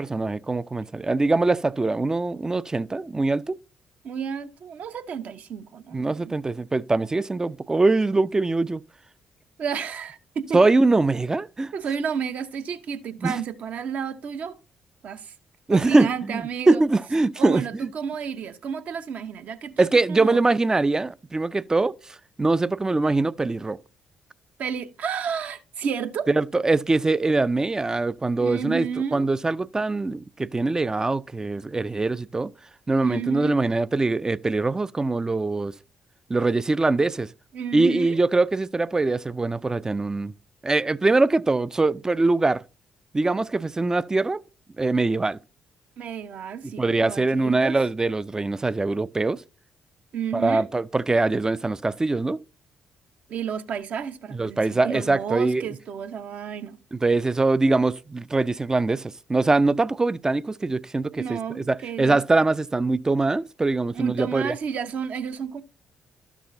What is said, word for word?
personaje, ¿cómo comenzaría? Ah, digamos la estatura, uno, uno ochenta, muy alto. Muy alto, unos setenta y cinco, ¿no? Uno setenta y cinco, pues también sigue siendo un poco, ¡ay, es lo que mío yo! ¿Soy un omega? Soy un omega, estoy chiquito y pan, se para al lado tuyo, vas gigante, amigo. O bueno, ¿tú cómo dirías? ¿Cómo te los imaginas? Ya que tú Es que yo me lo como imaginaría, primero que todo, no sé por qué me lo imagino pelirrojo. peli... ¡Ah! ¿Cierto? ¿Cierto? Es que es edad media, cuando es una, histo- Ujú, cuando es algo tan que tiene legado, que es herederos y todo, normalmente uno se lo ujú, imagina peli- eh, pelirrojos como los, los reyes irlandeses. Y, y ujú. yo creo que esa historia podría ser buena por allá en un... eh, eh, primero que todo, so- per- lugar. Digamos que fuese en una tierra eh, medieval. Medieval, Y sí, podría ser en uno de caballeros. los, de los reinos allá europeos, para, Ujú. pa- porque allá es donde están los castillos, ¿no? Y los paisajes para Los crecer. Y países, los exacto. bosques, toda esa vaina. Entonces, eso, digamos, reyes irlandeses. No, o sea, no tampoco británicos, que yo siento que ese- No, esa- porque esas tramas están muy tomadas, pero digamos, muy uno ya podría. tomadas y ya son, ellos son como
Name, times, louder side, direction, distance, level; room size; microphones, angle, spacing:
voice 1, 0.0-3.6 5.9-8.8 10.5-11.7 13.2-13.4 15.7-17.6 19.8-23.8 26.3-32.5 32.9-35.7 36.3-37.3 37.7-40.3 40.6-42.6 43.1-44.4 44.8-45.4 46.6-49.4 50.3-52.4 54.3-55.6 56.9-64.5, right 3 dB, 20° right, 0.4 m, -23 dB
voice 2, 4.0-6.3 9.6-10.6 11.7-14.6 15.0-15.3 15.7-16.8 17.4-20.4 24.6-26.3 28.4-29.3 33.0-33.6 37.5-38.2 46.0-47.8 50.1-50.7 53.3-56.8 61.1-62.2 63.9-65.6, right 7 dB, 55° right, 0.7 m, -31 dB
12.5 x 6.1 x 2.6 m
figure-of-eight pair, 40°, 3 cm